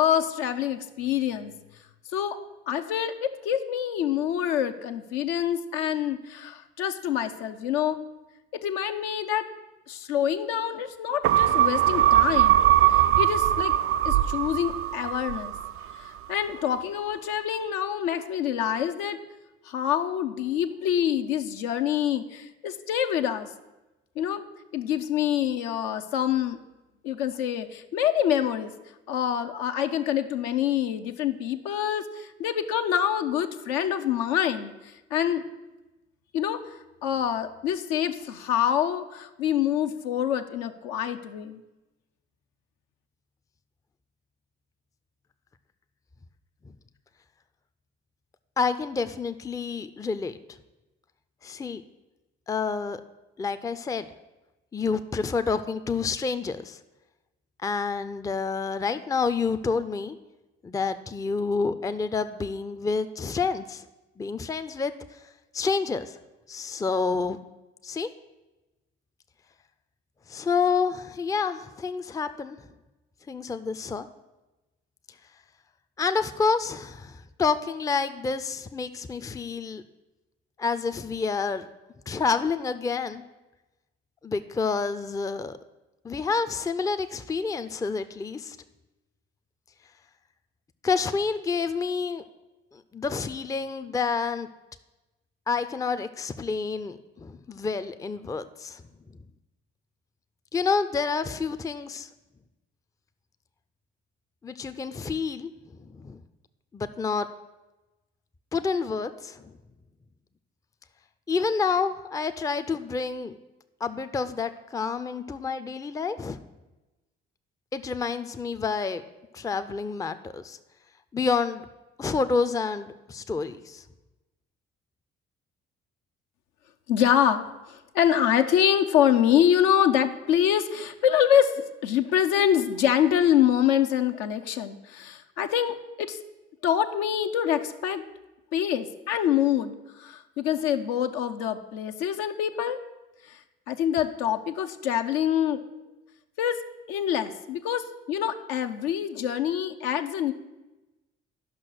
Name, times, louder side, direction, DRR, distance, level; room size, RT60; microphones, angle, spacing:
voice 1, 0.0-1.5 2.1-2.4 2.7-8.0 8.5-9.5 9.9-13.7 14.0-15.5 16.0-19.2 19.7-23.5 24.2-24.5 24.7-26.6 27.0-28.7 29.1-34.7 35.1-35.4 36.3-36.7 37.0-41.6 126.9-136.2 136.6-138.0 138.5-142.8 143.3-143.4 143.7-145.6 146.4-146.6 146.9-150.3, left 10 dB, 65° left, 7 dB, 0.7 m, -26 dB
sound 1, 11.2-15.9 16.3-16.4, right 12 dB, 45° right, 0.4 m, -21 dB
voice 2, 48.6-50.4 51.4-51.8 52.5-53.0 53.4-54.1 54.7-56.8 57.6-60.2 60.6-63.8 64.2-65.2 65.5-66.2 66.5-67.4 67.8-68.1 70.3-72.6 73.3-74.1 76.0-79.8 80.6-81.7 82.1-83.2 84.2-85.6 86.0-88.6 90.8-92.2 92.7-94.5 95.5-98.8 100.5-102.1 104.4-106.2 106.7-107.3 108.5-109.5 111.3-113.3 113.8-116.4 117.7-119.0 119.3-120.6 121.1-121.6 122.0-123.8, left 5 dB, 10° left, 10 dB, 0.5 m, -28 dB
11.0 x 5.9 x 6.3 m, 1.1 s
figure-of-eight pair, 45°, 33 cm